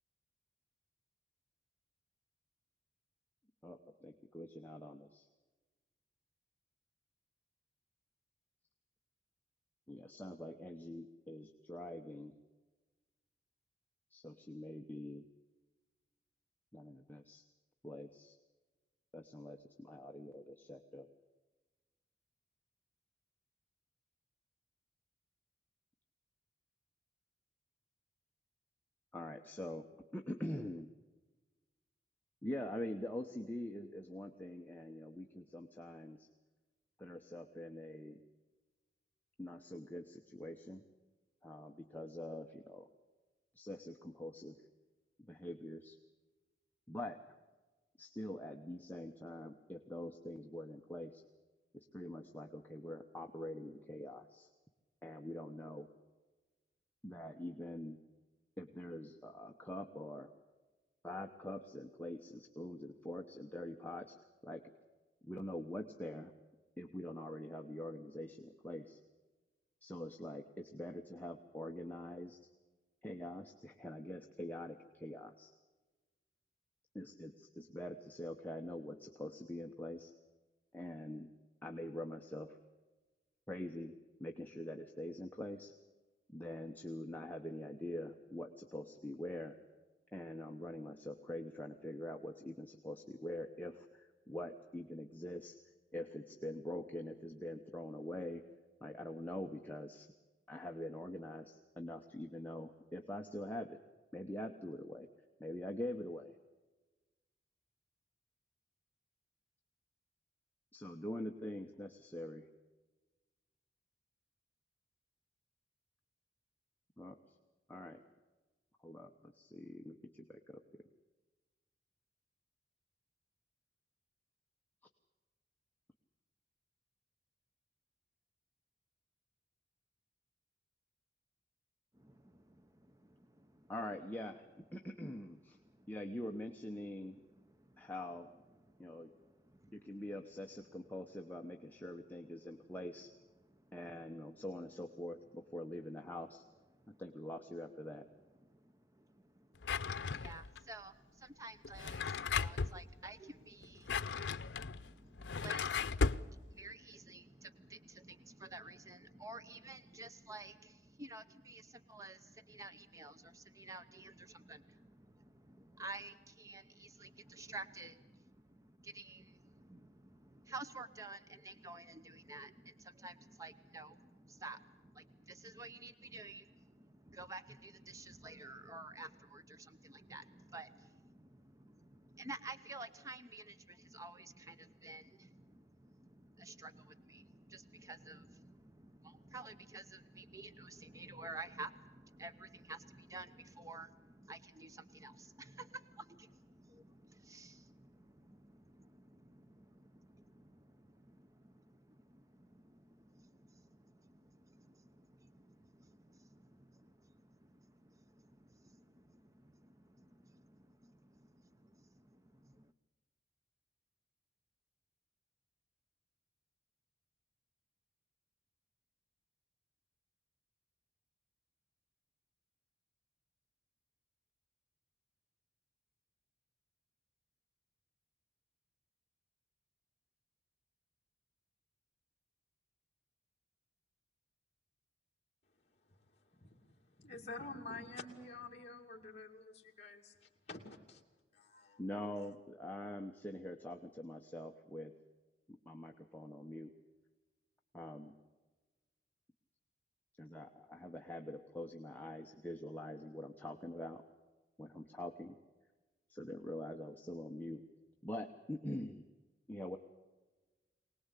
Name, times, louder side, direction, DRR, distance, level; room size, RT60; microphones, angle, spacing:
voice 1, 3.6-5.3 9.9-12.3 14.1-15.2 16.7-17.4 17.8-18.4 19.1-21.1 29.1-29.8 30.1-30.9 32.4-36.3 37.0-38.2 39.4-40.8 41.4-42.9 43.5-44.5 45.2-46.0 46.9-47.2 48.0-51.2 51.7-54.5 55.0-55.9 57.0-58.0 58.6-60.3 61.0-64.2 64.4-64.7 65.2-66.3 66.8-69.0 69.8-72.4 73.0-75.5 76.9-80.1 80.7-81.3 81.6-82.6 83.5-83.9 84.2-85.7 86.3-89.6 90.1-95.6 95.9-98.4 98.8-100.1 100.5-103.8 104.1-105.1 105.4-106.3 110.7-112.5 117.0-117.4 117.7-118.0 118.8-120.6 133.7-135.6 135.9-137.2 137.8-138.3 138.8-139.1 139.7-143.1 143.7-146.4 147.0-148.1 241.8-244.9 245.5-246.7 247.7-248.1 250.2-254.0 254.6-255.4 256.1-257.6 258.0-259.0 259.5-259.8, left 1 dB, 10° left, 1 dB, 1.0 m, -45 dB
voice 2, 131.9-133.7 135.6-135.9 137.5-137.9 138.7-140.0 143.5-143.8 146.7-147.0 148.5-212.7, right 2 dB, 20° right, 10 dB, 0.8 m, -53 dB
Drawer open or close, 149.6-150.6 151.6-152.8 153.6-156.3, left 5 dB, 85° left, 0.7 m, -36 dB
voice 3, 237.0-240.1 240.5-241.0 241.3-241.8, left 3 dB, 35° left, 0 dB, 2.6 m, -48 dB
24.0 x 19.5 x 8.3 m, 1.2 s
head